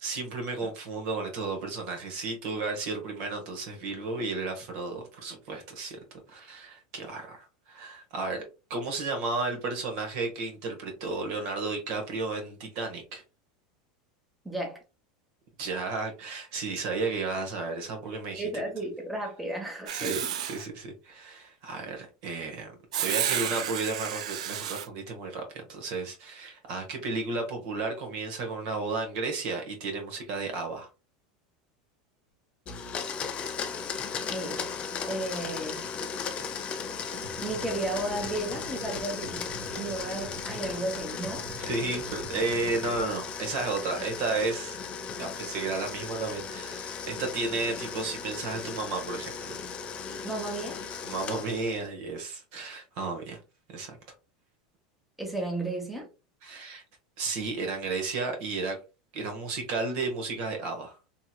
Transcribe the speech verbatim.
Siempre me confundo con estos dos personajes. Sí, tuvo que haber sido el primero, entonces Bilbo, y él era Frodo, por supuesto, ¿cierto? Qué bárbaro. A ver, ¿cómo se llamaba el personaje que interpretó Leonardo DiCaprio en Titanic? Jack. Jack, sí, sabía que ibas a saber esa porque me Es dijiste. así, rápida. Sí, sí, sí, sí. A ver, eh, te voy a hacer una porque ya me, resp- me respondiste muy rápido. Entonces, ¿a qué película popular comienza con una boda en Grecia y tiene música de ABBA? Eh, eh, mi querida boda griega, es algo así. Mi boda, hay algo así, ¿no? Sí, pero- eh, no, no, no, esa es otra. Esta es, ya pensé que era la misma también. Esta tiene tipo si piensas en tu mamá, por ejemplo. Mamma mía, Mamma mía, yes. Mamma mía, exacto. esa era en Grecia. Sí, era en Grecia y era, era un musical de música de ABBA.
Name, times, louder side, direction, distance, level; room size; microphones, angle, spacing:
voice 1, 0.0-6.0 6.3-8.4 8.7-13.2 15.6-18.6 19.9-30.9 41.6-44.8 45.2-49.5 51.0-53.4 53.7-54.0 56.4-56.8 57.2-58.8 59.1-61.0, right 3 dB, 65° right, 1.0 m, -33 dB
voice 2, 14.4-14.8 18.4-20.1 34.3-34.7 35.0-35.9 37.4-39.5 39.8-41.5 50.2-50.8 55.2-56.1, right 1 dB, 5° right, 1.0 m, -33 dB
Writing, 19.9-20.6 22.9-24.9, right 10 dB, 85° right, 0.4 m, -31 dB
Domestic sounds home sounds, 32.7-51.9, left 6 dB, 35° left, 0.5 m, -36 dB
sound 1, 37.1-43.1, right 2 dB, 40° right, 0.8 m, -44 dB
2.9 x 2.8 x 2.3 m
supercardioid pair, 110°, 3 cm